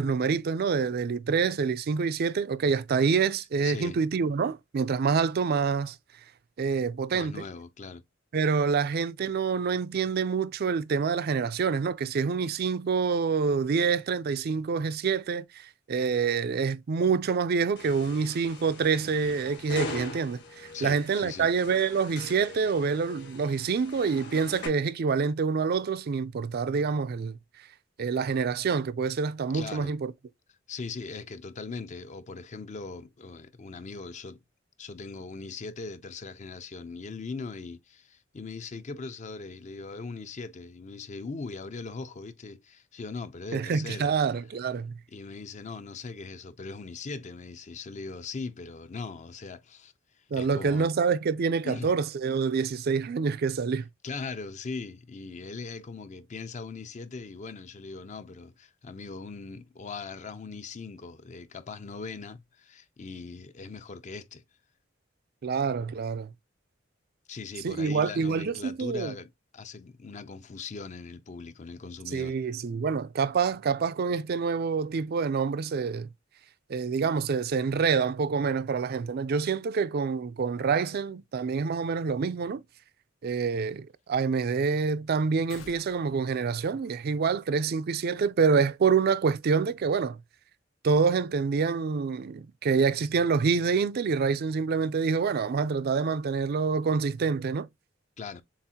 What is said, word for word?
numeritos, ¿no? De, del i tres, el i cinco, i siete, ok, hasta ahí es, es Sí, intuitivo, ¿no? Mientras más alto, más eh, más potente. nuevo, claro. Pero la gente no, no entiende mucho el tema de las generaciones, ¿no? Que si es un i cinco, diez, treinta y cinco, G siete, eh, es mucho más viejo que un i cinco, trece, equis equis, ¿entiendes? La Sí, gente en sí, la sí. calle ve los i siete o ve los, los i cinco y piensa que es equivalente uno al otro sin importar, digamos, el, eh, la generación, que puede ser hasta mucho más Claro. importante. Sí, sí, es que totalmente. O por ejemplo, o, eh, un amigo, yo, yo tengo un i siete de tercera generación y él vino y, y me dice, ¿y qué procesador es? Y le digo, es un i siete. Y me dice, uy, abrió los ojos, ¿viste? Yo digo, no, pero debe ser. Claro, claro. Y me dice, no, no sé qué es eso, pero es un i siete, me dice. Y yo le digo, sí, pero no, o sea, No, es lo que él no como, sabe es que tiene catorce o dieciséis años que salió. claro, sí, y él es como que piensa un i siete y bueno, yo le digo, no, pero amigo, un, o agarrás un i cinco de capaz novena y es mejor que este. Claro, claro. Sí, sí, Sí, por ahí igual, la igual yo sé nomenclatura que, hace una confusión en el público, en el consumidor. sí, sí, bueno, capaz, capaz con este nuevo tipo de nombre se, eh, digamos, se, se enreda un poco menos para la gente, ¿no? Yo siento que con, con Ryzen también es más o menos lo mismo, ¿no? Eh, A M D también empieza como con generación y es igual, tres, cinco y siete, pero es por una cuestión de que, bueno, todos entendían que ya existían los hits de Intel y Ryzen simplemente dijo, bueno, vamos a tratar de mantenerlo consistente, ¿no? Claro,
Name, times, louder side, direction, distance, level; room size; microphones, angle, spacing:
voice 1, 0.0-6.0 6.6-7.4 8.3-27.4 28.0-30.1 43.5-44.9 50.3-53.8 65.4-66.3 67.6-69.1 72.1-76.1 76.7-82.6 83.2-90.2 90.8-97.7, right 5 dB, 55° right, 0.4 m, -27 dB
voice 2, 3.6-4.0 7.1-8.0 20.7-21.5 29.5-29.9 30.7-34.4 34.8-44.1 45.1-50.9 51.6-51.9 54.0-64.4 67.3-72.4 98.2-98.4, left 4 dB, 40° left, 0.5 m, -40 dB
sound 1, 17.8-24.7, left 3 dB, 60° left, 1.6 m, -42 dB
sound 2, 85.5-87.9 88.1-88.2, left 3 dB, 90° left, 1.1 m, -53 dB
7.2 x 2.5 x 2.7 m
head